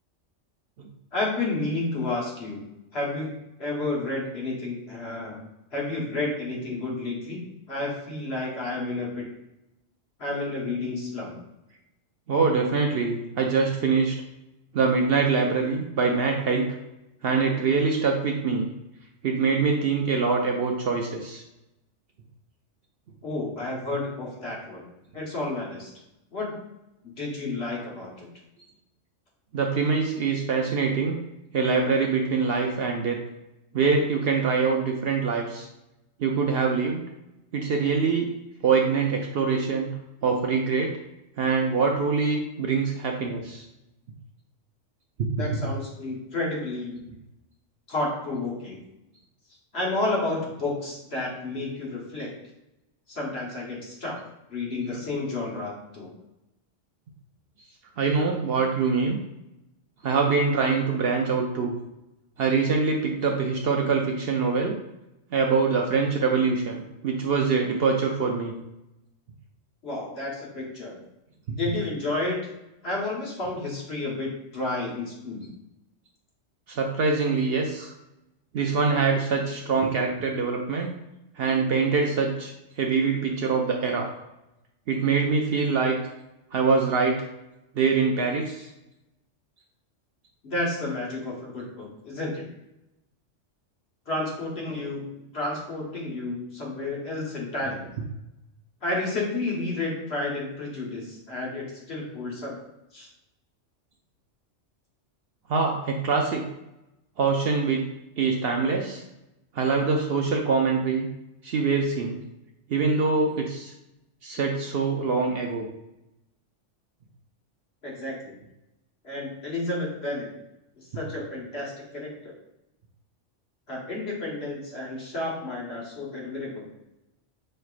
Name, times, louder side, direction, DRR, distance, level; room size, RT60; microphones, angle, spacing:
voice 1, 1.1-2.6 2.9-5.4 5.7-7.4 7.7-9.2 10.2-11.3 23.2-24.8 25.1-25.9 26.3-26.5 27.2-28.3 45.4-47.0 47.9-48.8 49.7-52.3 53.1-54.2 54.5-56.1 69.8-71.0 71.6-72.4 72.8-75.5 90.4-92.5 94.1-95.1 95.3-97.9 98.8-102.5 102.9-103.1 117.8-118.4 119.0-120.3 120.8-122.3 123.7-126.6, left 2 dB, 55° left, -3 dB, 1.4 m, -31 dB
voice 2, 12.3-14.1 14.7-16.7 17.2-18.7 19.2-21.4 29.5-31.2 31.5-33.2 33.7-35.7 36.2-37.0 37.5-38.3 38.6-39.9 40.2-40.9 41.4-43.6 45.2-45.5 54.9-55.0 58.0-59.2 60.0-61.7 62.4-64.8 65.3-68.5 76.7-77.9 78.5-80.9 81.4-82.5 82.8-84.1 84.9-86.0 86.5-87.3 87.7-88.7 105.5-106.4 107.2-107.8 108.2-109.0 109.6-111.1 111.4-112.2 112.7-113.7 114.2-115.7, right 4 dB, 65° right, 2 dB, 0.7 m, -24 dB
5.7 x 3.2 x 2.4 m, 0.92 s
omnidirectional pair, 1.3 m